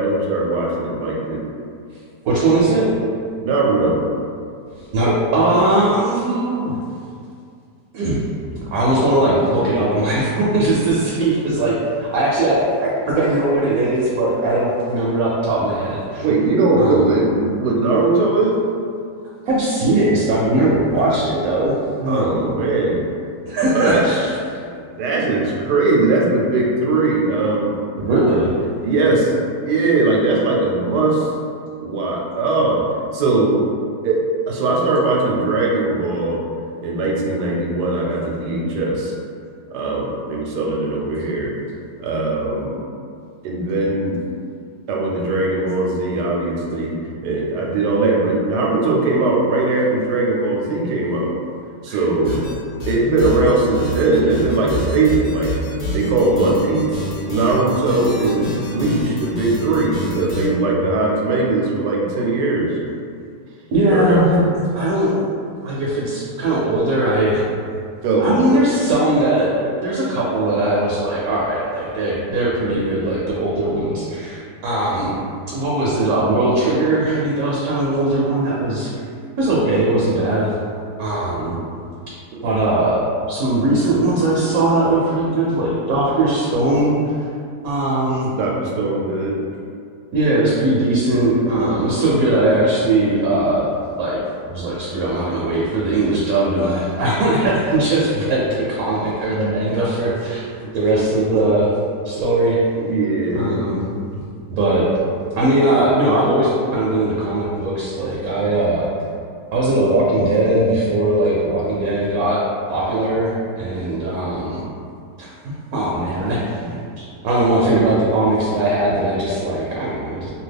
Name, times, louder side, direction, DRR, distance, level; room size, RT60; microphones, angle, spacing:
voice 1, 0.0-1.4 3.4-4.0 16.2-18.6 22.1-23.0 23.7-24.0 24.7-28.3 28.8-31.3 31.8-32.8 33.1-33.6 34.0-34.2 34.5-36.4 36.8-39.1 39.7-41.6 42.0-42.8 43.4-44.2 44.9-46.9 47.2-51.3 51.8-52.4 52.9-55.5 55.9-57.0 57.3-62.8 63.9-64.2 68.0-68.6 82.3-82.4 88.2-89.4 100.6-101.0 101.3-101.4 102.1-102.2 102.8-103.5, right 3 dB, 90° right, -2 dB, 1.2 m, -20 dB
voice 2, 2.2-3.0 4.9-6.7 7.9-8.2 8.5-16.3 16.7-17.1 19.5-22.6 23.5-24.3 28.0-28.5 51.9-52.0 63.7-64.5 64.7-65.3 65.6-67.4 68.2-75.2 75.5-78.9 79.4-80.5 81.0-81.6 82.4-87.3 87.6-88.3 90.1-93.7 94.0-94.2 94.5-100.4 100.7-101.7 102.0-102.6 103.3-103.8 104.1-104.2 104.5-104.9 105.3-108.9 109.5-112.4 112.7-114.7 115.2-115.3 115.7-120.3, right 1 dB, 70° right, -5 dB, 0.9 m, -19 dB
sound 1, 52.2-52.5 52.8-60.5, left 1 dB, 50° left, 0.9 m, -27 dB
2.8 x 2.3 x 3.3 m, 2.3 s
omnidirectional pair, 1.7 m